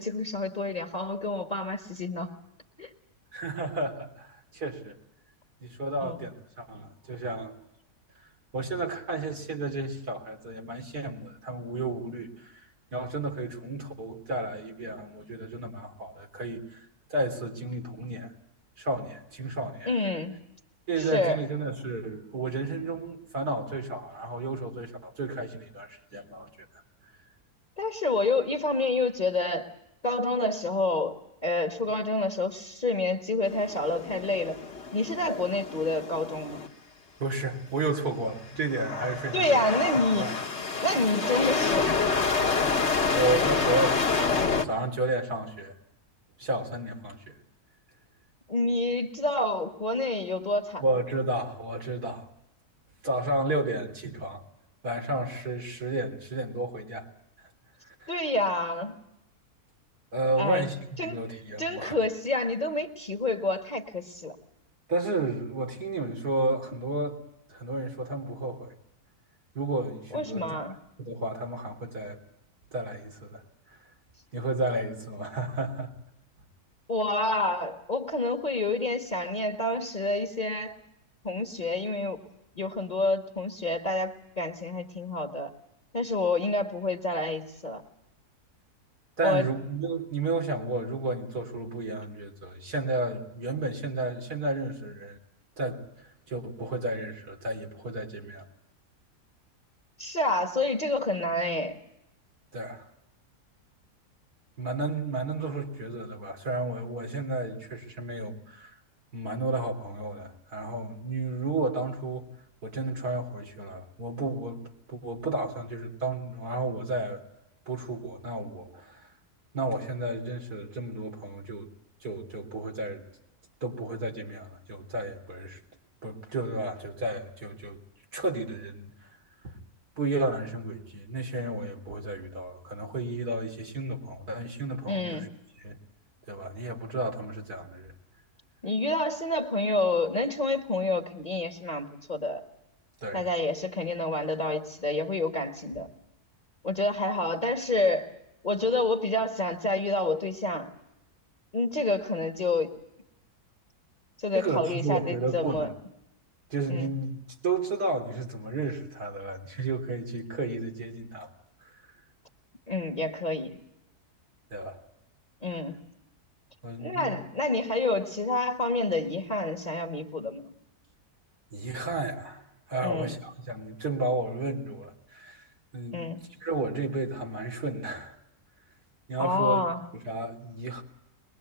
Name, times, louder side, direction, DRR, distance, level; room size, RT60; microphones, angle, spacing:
voice 1, 0.0-2.3 2.8-2.9 6.0-6.2 19.9-20.4 21.1-21.4 27.8-29.7 30.0-31.2 31.4-34.6 34.9-36.6 39.3-40.3 40.8-42.0 48.5-50.8 58.1-59.0 60.4-60.7 61.0-61.2 61.6-64.4 70.1-70.8 76.9-80.8 81.2-82.2 82.6-85.5 85.9-87.8 89.2-89.5 100.0-101.8 134.9-135.3 138.6-142.4 143.1-145.9 146.6-148.1 148.4-150.7 151.5-152.7 154.2-155.7 156.7-156.9 162.7-163.6 165.4-165.8 166.8-170.5 172.8-173.1 175.9-176.2 179.2-179.9, left 2 dB, 30° left, 4 dB, 1.7 m, -28 dB
voice 2, 3.3-5.0 5.6-7.5 8.5-16.9 17.1-18.3 18.8-19.9 20.9-26.8 31.8-32.0 37.2-39.8 40.1-40.3 43.1-45.7 46.4-47.4 50.8-52.3 53.0-54.4 54.8-57.1 58.0-58.1 60.1-60.8 61.0-62.0 64.9-67.2 67.5-68.7 69.6-70.5 71.0-72.2 72.7-73.4 74.3-75.9 89.2-95.2 95.6-98.5 102.5-102.9 104.6-108.8 109.1-112.3 112.6-114.6 114.9-117.2 117.7-119.1 119.5-121.7 122.0-123.0 123.6-125.6 126.0-127.8 128.1-128.9 129.4-129.5 130.0-135.3 135.6-135.8 136.3-137.9 143.0-143.2 154.3-155.7 156.5-157.2 157.4-161.3 161.6-161.7 164.5-164.8 166.6-167.2 171.5-175.4 175.7-176.1 176.4-178.1 179.1-179.6 179.9-180.8, right 2 dB, 85° right, 2 dB, 3.9 m, -32 dB
sound 1, 33.5-36.7 38.7-44.6, left 4 dB, 45° left, 1.7 m, -28 dB
23.0 x 22.5 x 8.2 m, 0.84 s
omnidirectional pair, 1.6 m